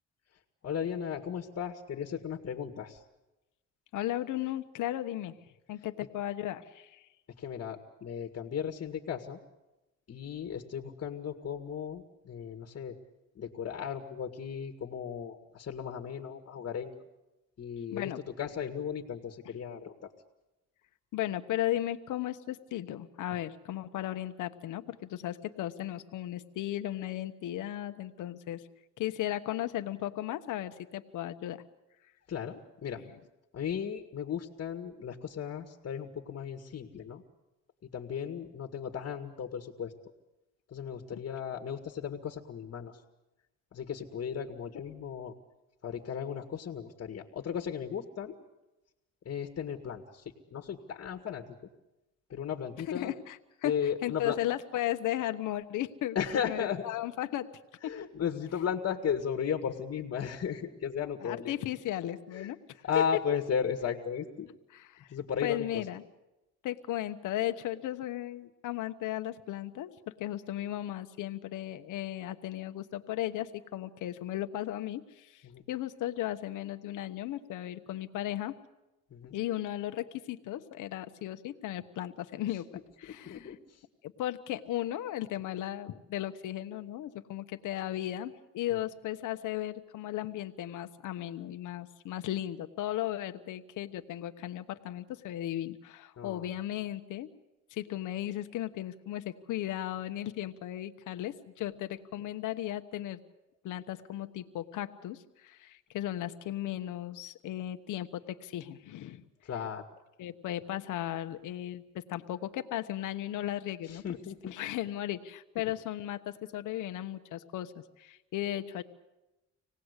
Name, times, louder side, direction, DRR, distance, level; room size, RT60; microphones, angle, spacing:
voice 1, 0.6-3.0 7.4-9.4 10.1-13.0 13.4-17.0 17.6-18.1 18.4-20.1 32.3-33.0 33.5-37.2 37.9-39.9 40.7-42.9 43.7-45.3 45.8-48.4 49.3-50.2 50.5-51.4 52.3-53.1 53.6-54.4 56.2-56.8 57.8-61.5 62.3-62.5 62.8-64.5 65.1-65.8 75.4-75.6 79.1-79.4 83.0-83.6 96.2-96.5 109.4-109.9 113.9-114.5, left 7 dB, 50° left, 5 dB, 1.9 m, -35 dB
voice 2, 3.9-5.3 5.7-7.0 17.9-18.2 21.1-28.6 29.0-31.6 41.1-41.2 52.9-53.7 54.0-56.2 56.4-57.5 57.8-58.0 61.2-62.6 62.9-63.0 64.7-65.1 65.4-66.0 66.6-69.9 70.2-78.5 79.3-82.7 83.0-83.5 84.0-97.3 97.7-103.2 103.6-109.2 110.2-114.2 114.5-118.8, left 13 dB, 85° left, 9 dB, 1.1 m, -36 dB
26.0 x 18.5 x 8.2 m, 1.0 s
cardioid pair, 90°, 30 cm